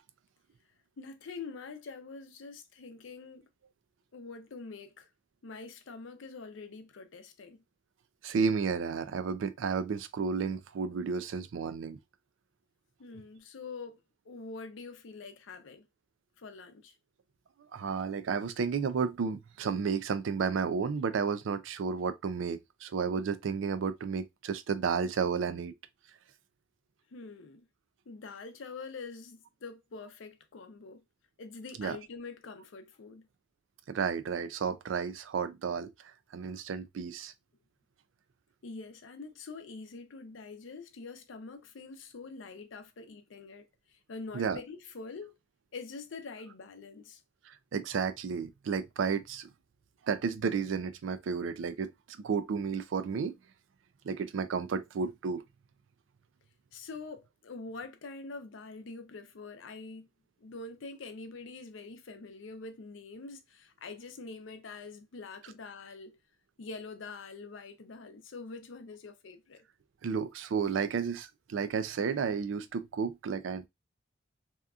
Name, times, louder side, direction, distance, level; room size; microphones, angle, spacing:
voice 1, 1.0-3.4 4.1-5.1 5.4-7.6 13.0-14.0 14.3-15.8 16.4-17.0 27.1-27.7 28.1-31.0 31.4-33.3 38.6-43.7 44.1-45.3 45.7-47.2 56.7-60.1 60.4-66.2 66.6-69.6, left 4 dB, 80° left, 0.5 m, -45 dB
voice 2, 8.2-12.0 17.7-25.7 31.8-32.0 33.9-35.9 36.3-37.3 44.3-44.6 47.5-49.5 50.1-51.9 52.2-53.3 54.0-55.4 70.0-73.7, right 6 dB, 85° right, 0.4 m, -32 dB
2.8 x 2.4 x 2.3 m
head